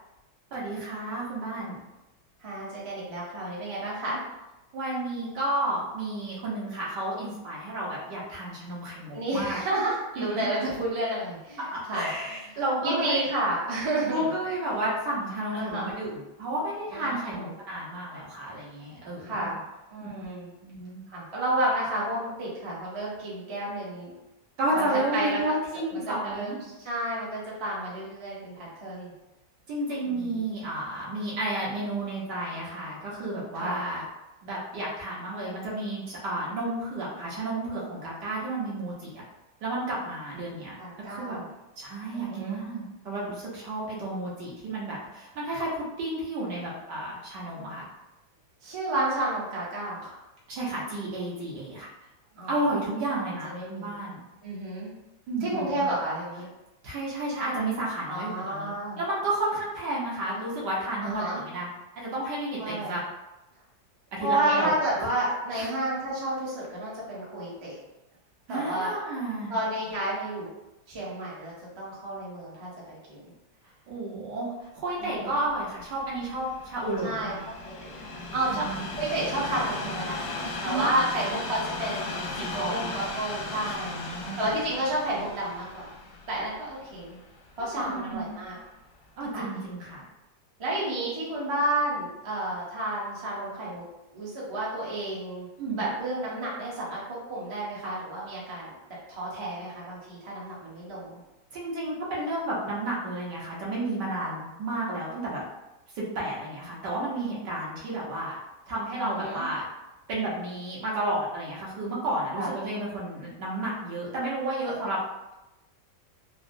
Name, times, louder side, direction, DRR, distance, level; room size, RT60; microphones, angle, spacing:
voice 1, 0.5-1.8 4.7-9.6 10.3-10.5 11.7-13.2 14.1-19.5 20.0-20.1 20.6-21.0 24.6-26.6 29.7-34.0 34.4-39.1 39.6-40.7 41.1-41.4 41.8-47.8 50.5-51.9 52.5-54.2 55.3-55.9 56.8-61.7 62.0-63.0 64.1-64.7 65.5-65.7 68.5-69.5 73.9-77.4 78.5-78.8 80.6-81.1 82.4-83.0 83.6-84.5 87.6-88.3 89.2-90.1 95.6-95.9 101.5-105.4 105.9-108.4 108.7-109.7 110.1-115.0, right 1 dB, 65° right, -6 dB, 1.5 m, -32 dB
voice 2, 2.4-4.2 9.1-12.1 12.5-14.2 15.5-16.0 16.9-17.5 19.2-19.6 19.9-20.5 21.1-24.1 24.7-25.4 25.9-26.6 26.8-29.1 30.0-30.4 33.5-33.8 40.8-41.4 42.1-42.6 48.6-50.2 52.3-52.8 53.3-53.9 54.4-54.9 55.4-56.5 58.1-59.0 61.0-61.4 62.6-63.0 64.2-67.8 68.5-69.0 69.5-70.5 70.9-73.3 75.0-75.4 77.0-77.4 77.6-77.9 78.3-78.6 79.0-84.0 84.4-85.9 86.3-87.2 87.6-88.6 89.3-89.5 90.6-93.8 94.1-95.5 95.8-98.7 99.1-101.2 104.2-104.3 109.0-109.5 112.3-112.5, right 1 dB, 50° right, -7 dB, 0.3 m, -31 dB
Train, 75.1-88.4 89.0-89.2, left 3 dB, 70° left, 0.9 m, -37 dB
3.9 x 2.0 x 2.6 m, 0.97 s
omnidirectional pair, 2.0 m